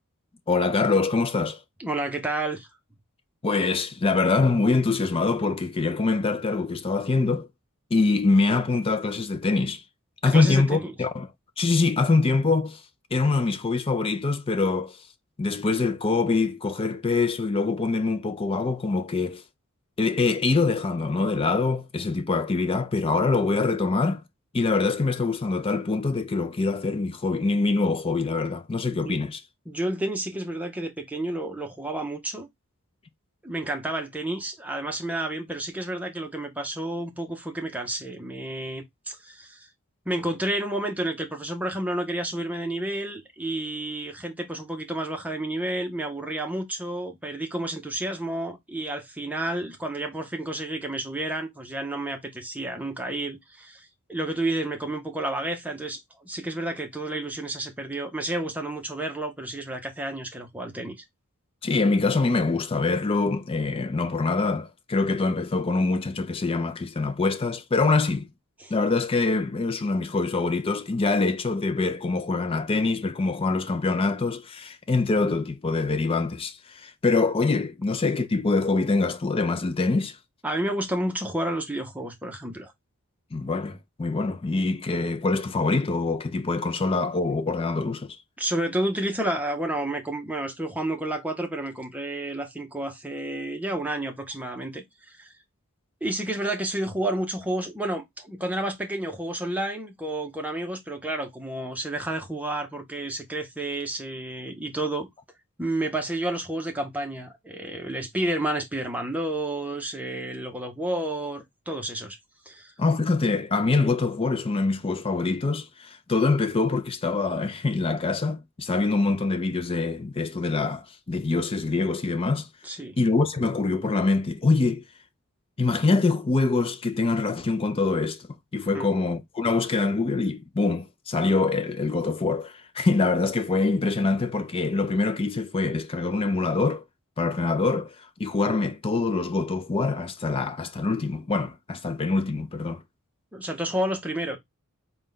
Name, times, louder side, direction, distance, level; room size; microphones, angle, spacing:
voice 1, 0.5-1.6 3.4-7.5 7.9-9.8 10.2-11.3 11.6-12.8 13.1-15.0 15.4-19.4 20.0-24.2 24.5-29.4 61.6-68.3 68.7-80.2 83.3-88.2 112.8-122.5 123.0-124.8 125.6-128.3 128.5-136.8 137.2-142.8, left 3 dB, 25° left, 0.4 m, -24 dB
voice 2, 1.8-2.7 10.2-10.9 28.9-29.2 29.7-32.5 33.4-39.7 40.1-61.0 68.6-68.7 80.4-82.7 88.4-95.3 96.0-105.1 105.6-112.2 112.5-112.7 122.6-123.0 128.7-128.9 143.3-144.4, right 1 dB, 5° right, 0.7 m, -30 dB
3.9 x 2.3 x 3.6 m
head